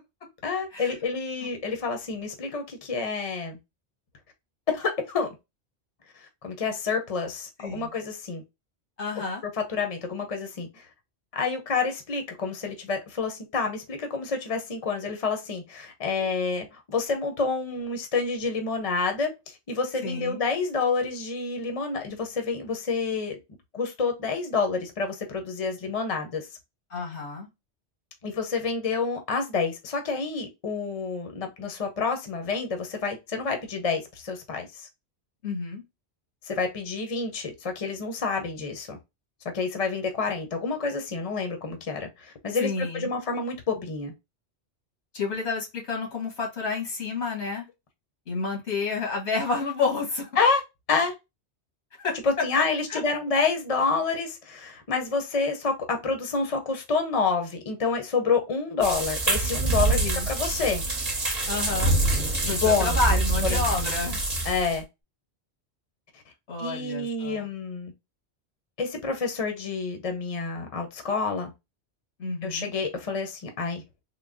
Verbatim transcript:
Ele ele ele fala assim: "Me explica o que que é" como que é? Surplus, alguma Sim. coisa assim, Aham. superfaturamento, alguma coisa assim. Aí o cara explica como se ele tive falou assim: "Tá, me explica como se eu tivesse cinco anos", ele fala assim, eh, "Você montou um estande de limonada e você vendeu Sim. dez dólares de limona de você ven você custou dez dólares pra você produzir as limonadas" Aham. "e você vendeu as dez. Só que aí o na na sua próxima venda você vai você não vai pedir dez para os seus pais" Uhum. "você vai pedir vinte, só que eles não sabem disso. Só que aí você vai vender quarenta", alguma coisa assim, eu não lembro como que era. Mas ele explicou de Sim. uma forma muito bobinha. Tipo, ele estava explicando como faturar em cima, né, e manter a verba no bolso. É, é. Tipo assim: "Ah, eles te deram dez dólares, mas você só a produção só custou nove, então aí sobrou um dólar, esse um dólar fica Sim. pra você". Aham. Do seu trabalho, Bônus, mão por de obra. exemplo. É. Olha E, só. esse professor de da minha autoescola, eu Uhum. cheguei eu falei assim: "Ai"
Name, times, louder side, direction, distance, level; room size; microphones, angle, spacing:
voice 1, 0.4-3.6 4.7-5.3 6.2-8.4 9.6-10.9 11.3-23.4 23.7-26.5 28.2-34.9 36.4-39.0 39.5-44.1 50.4-50.6 50.9-51.1 52.2-60.8 62.4-63.2 63.5-63.9 64.4-64.8 66.6-67.9 68.8-71.5 72.4-73.8, left 4 dB, 35° left, 0.8 m, -28 dB
voice 2, 7.6-7.9 9.0-9.4 20.0-20.4 26.9-27.5 35.4-35.8 42.6-43.1 45.1-47.6 48.3-50.3 52.0-52.2 52.9-53.0 59.9-60.3 61.5-61.9 62.5-64.2 66.5-67.5 72.2-72.7, left 4 dB, 90° left, 1.7 m, -30 dB
sound 1, 58.8-64.8, right 2 dB, 40° right, 1.0 m, -26 dB
3.7 x 2.0 x 3.5 m
omnidirectional pair, 1.1 m